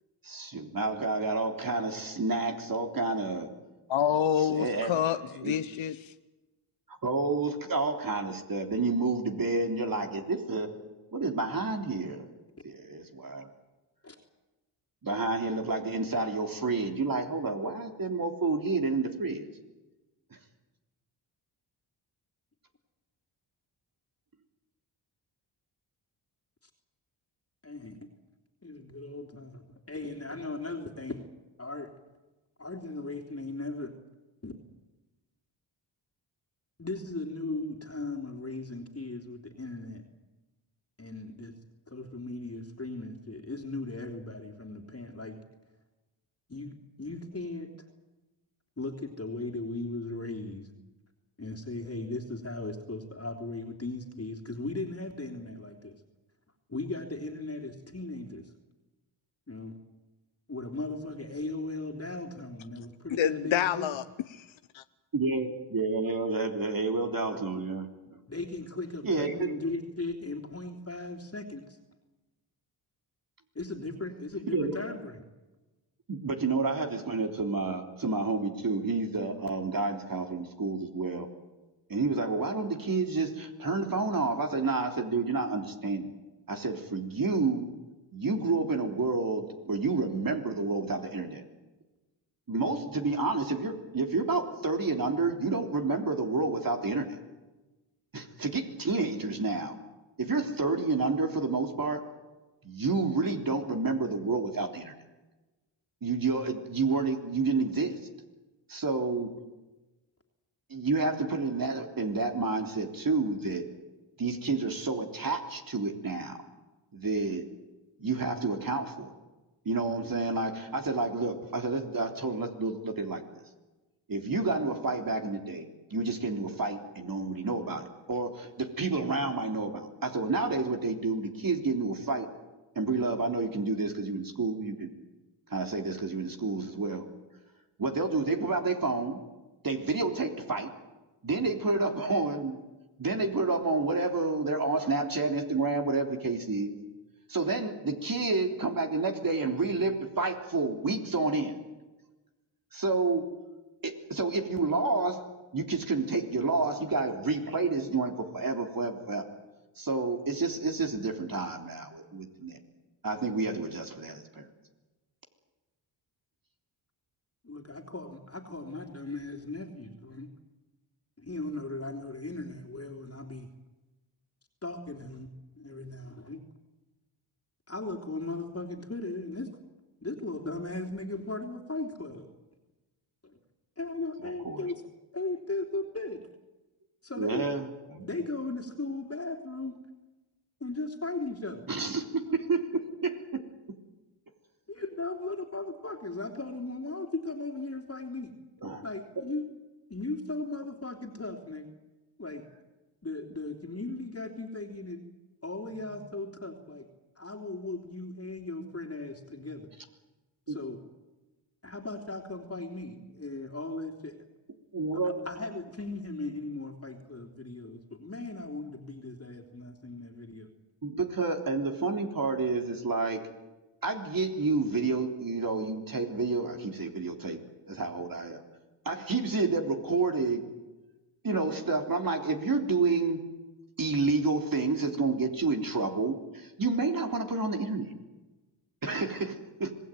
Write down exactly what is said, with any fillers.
Shit, Malachi got all kind of snacks, all kind of Bowls, cups, dishes, clothes, all kind of stuff. Then you move the bed and you're like, is this a, what is behind here? Yeah, it's wild. Behind here look like the inside of your fridge. You're like, hold on, why is there more food here than in the fridge? Dang, it's a good old time. Hey, and I know another thing. Our our generation ain't never. This is a new time of raising kids with the internet and this social media streaming shit. It's new to everybody from the parent. Like you, you can't look at the way that we was raised and say, "Hey, this is how it's supposed to operate with these kids," because we didn't have the internet like this. We got the internet as teenagers, you know, with a motherfucking A O L dial tone that was pretty good. Dial up. Yeah, yeah, that, that A O L dial tone, yeah. They can click a button yeah. and get shit in point five seconds. It's a different, it's a different yeah. time frame. But you know what? I had to explain that to my to my homie too. He's a um, guidance counselor in schools as well, and he was like, "Well, why don't the kids just turn the phone off?" I said, "Nah." I said, "Dude, you're not understanding." I said, "For you, you grew up in a world where you remember the world without the internet. Most, to be honest, if you're if you're about thirty and under, you don't remember the world without the internet. Forget teenagers now. If you're thirty and under, for the most part, you really don't remember the world without the internet. You you you weren't you didn't exist. So you have to put it in that in that mindset too, that these kids are so attached to it now that you have to account for it. You know what I'm saying? Like I said, like look, I said, let's, I told them let's look at it like this. If you got into a fight back in the day, you would just get into a fight and no one really know about it, or the people around might know about it. I said, well, nowadays what they do, the kids get into a fight, and Bree Love, I know you can do this because you're in school. You can kind of say this because you're in the schools as well. What they'll do is they pull out their phone, they videotape the fight, then they put it up on, then they put it up on whatever they're on, Snapchat, Instagram, whatever the case is. So then the kid come back the next day and relive the fight for weeks on end. So, it, so if you lost, you just couldn't take your loss. You got to replay this joint for forever, forever, forever. So it's just, it's just a different time now with, with the net. I think we have to adjust for that as parents. Look, I called, I called my dumbass nephew, son. He don't know that I know the internet well, and I be stalking him every now and then. I look on motherfucking Twitter, and this this little dumbass nigga part of a fight club. And I go, ain't this, ain't this a bitch? So they, yeah. they go in the school bathroom and just fight each other. You dumb little motherfuckers. I told him, well, why don't you come over here and fight me? Like, you you so motherfucking tough, nigga. Like, the, the community got you thinking that all of y'all so tough. Like, I will whoop you and your friend ass together. So, how about y'all come fight me and all that shit? I haven't seen him in any more Fight Club videos, but man, I wanted to beat his ass when I seen that video. Because, and the funny part is, it's like, I get you video, you know, you tape video. I keep saying videotape. That's how old I am. I keep seeing them recording, you know, stuff. But I'm like, if you're doing illegal things that's going to get you in trouble, you may not want to put it on the internet.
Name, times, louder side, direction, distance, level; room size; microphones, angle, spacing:
voice 1, 0.2-3.5 4.4-5.5 7.0-10.7 11.1-12.3 12.6-13.5 15.0-19.5 65.1-68.2 69.0-69.5 74.5-74.8 76.1-81.3 81.9-86.1 86.5-87.7 88.1-91.4 92.5-97.2 98.1-99.8 100.2-102.0 102.6-104.9 106.0-108.0 108.7-109.3 110.7-113.6 114.2-116.4 116.9-117.5 118.0-119.1 119.7-123.2 124.1-132.3 132.8-134.9 135.5-137.1 137.8-139.2 139.6-140.7 141.2-142.6 143.0-146.7 147.3-151.6 152.7-153.2 153.8-155.3 155.5-159.2 159.8-162.6 163.0-164.5 184.4-184.7 187.2-188.1 191.7-193.4 198.6-198.8 210.5-210.6 214.7-215.1 220.8-223.3 223.8-227.4 227.7-228.4 228.9-230.4 231.2-233.2 233.8-237.9 238.8-239.7, right 3 dB, 45° right, 3.5 m, -29 dB
voice 2, 3.9-6.1 63.2-64.0 64.4-64.5 64.7-64.8, left 9 dB, 70° left, 0.9 m, -27 dB
voice 3, 27.6-28.1 28.6-31.3 31.6-31.9 32.6-33.9 34.4-34.5 36.8-40.0 41.0-41.5 41.9-45.4 46.5-47.7 48.8-50.7 51.4-56.0 56.7-58.5 59.5-59.8 60.5-64.0 68.3-71.8 73.5-75.2 167.4-170.3 171.2-173.5 174.6-175.3 175.5-176.4 177.7-179.6 180.0-182.3 183.2-183.4 183.8-184.8 185.1-186.2 187.0-187.5 188.0-189.8 190.6-191.7 194.7-198.3 198.8-199.4 199.9-201.7 202.2-202.4 203.0-205.0 205.4-206.9 207.2-209.7 210.5-210.8 211.6-214.2 214.9-220.5, left 2 dB, 30° left, 3.3 m, -37 dB
26.0 x 18.0 x 9.2 m
cardioid pair, 60°, 49 cm